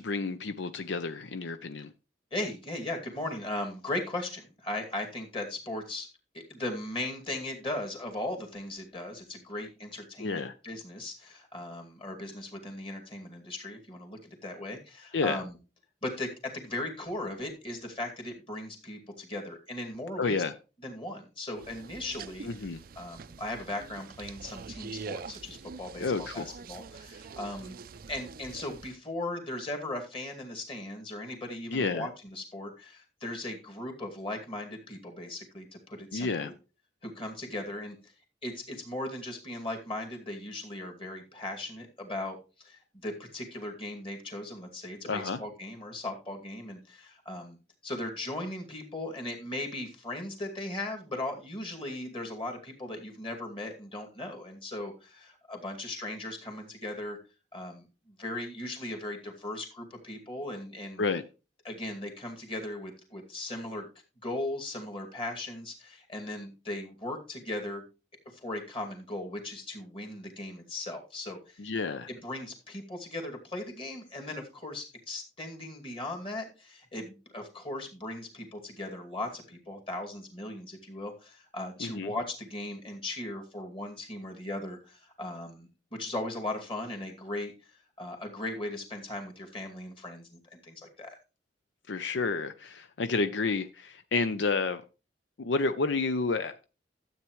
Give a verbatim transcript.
bring people together, in your opinion? Hey, hey, yeah, good morning. Um, great question. I, I think that sports, i- the main thing it does, of all the things it does, it's a great entertainment Yeah. business, um, or a business within the entertainment industry, if you want to look at it that way. Yeah. Um, but the, at the very core of it is the fact that it brings people together, and in more Oh, ways yeah. than one. So initially, Mhm. um, I have a background playing some team sports such as football, Oh, baseball, cool. basketball. Um, and and so before there's ever a fan in the stands or anybody even Yeah. watching the sport, there's a group of like-minded people, basically, to put it Yeah. simply, who come together. And it's it's more than just being like-minded. They usually are very passionate about the particular game they've chosen. Let's say it's a Uh-huh. baseball game or a softball game, and um, so they're joining people, and it may be friends that they have, but all, usually there's a lot of people that you've never met and don't know. And so a bunch of strangers coming together, um, very usually a very diverse group of people, and and Right. again, they come together with with similar g- goals, similar passions, and then they work together for a common goal, which is to win the game itself. So Yeah. it brings people together to play the game, and then of course extending beyond that, it of course brings people together, lots of people, thousands, millions, if you will, uh, to Mhm. watch the game and cheer for one team or the other, um, which is always a lot of fun and a great uh, a great way to spend time with your family and friends, and, and things like that. For sure. I could agree. And, uh, what are what are you, uh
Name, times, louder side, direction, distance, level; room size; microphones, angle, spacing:
voice 1, 0.0-1.9 10.2-10.5 15.1-15.4 20.2-20.5 22.4-22.8 26.0-26.6 31.7-32.1 36.1-36.5 45.1-45.4 61.0-61.2 71.6-72.1 81.8-82.1 91.9-94.8 95.4-96.6, left 4 dB, 75° left, 0.6 m, -30 dB
voice 2, 2.3-6.1 6.3-15.6 16.0-20.4 20.8-22.5 23.0-27.8 28.1-36.5 37.0-38.1 38.4-47.6 47.8-57.2 57.5-61.0 61.6-63.9 64.2-67.8 68.3-71.7 72.1-91.2, left 1 dB, 30° left, 2.4 m, -38 dB
sound 1, 21.5-29.0, right 5 dB, 50° right, 0.4 m, -45 dB
13.0 x 8.1 x 3.1 m
head